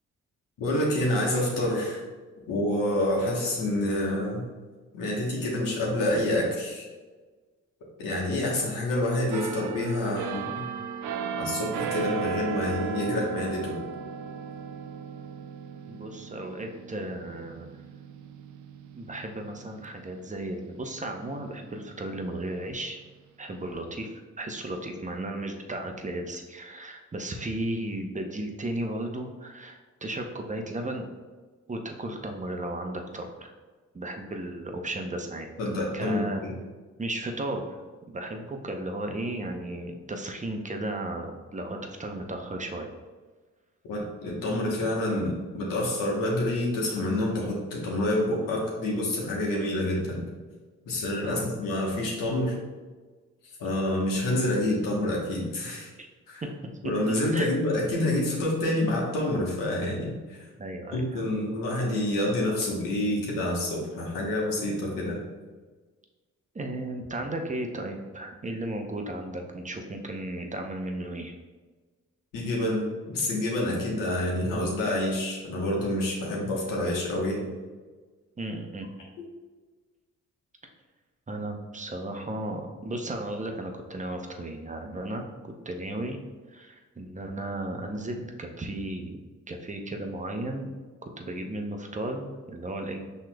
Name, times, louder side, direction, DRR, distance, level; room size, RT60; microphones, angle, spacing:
voice 1, 0.6-2.0 2.5-4.5 4.9-6.9 8.0-10.7 11.4-13.7 35.6-36.5 43.9-50.2 50.8-52.5 53.6-55.9 56.3-56.4 56.8-60.1 60.9-65.2 72.3-77.5, left 1 dB, 80° left, -3 dB, 1.2 m, -27 dB
sound 1, 9.3-20.8 21.3-21.5, right 6 dB, 65° right, 0.5 m, -36 dB
voice 2, 15.9-17.7 18.9-23.0 23.4-31.0 31.7-33.5 33.9-35.5 35.9-36.4 37.0-37.8 38.1-42.9 51.2-51.5 56.0-56.1 57.3-57.5 60.6-61.2 66.5-71.3 78.4-78.9 81.3-85.3 85.6-86.2 86.5-89.2 89.5-90.7 91.0-93.0, right 1 dB, 25° right, 3 dB, 0.7 m, -35 dB
5.7 x 3.1 x 2.3 m, 1.3 s
supercardioid pair, 50°, 32 cm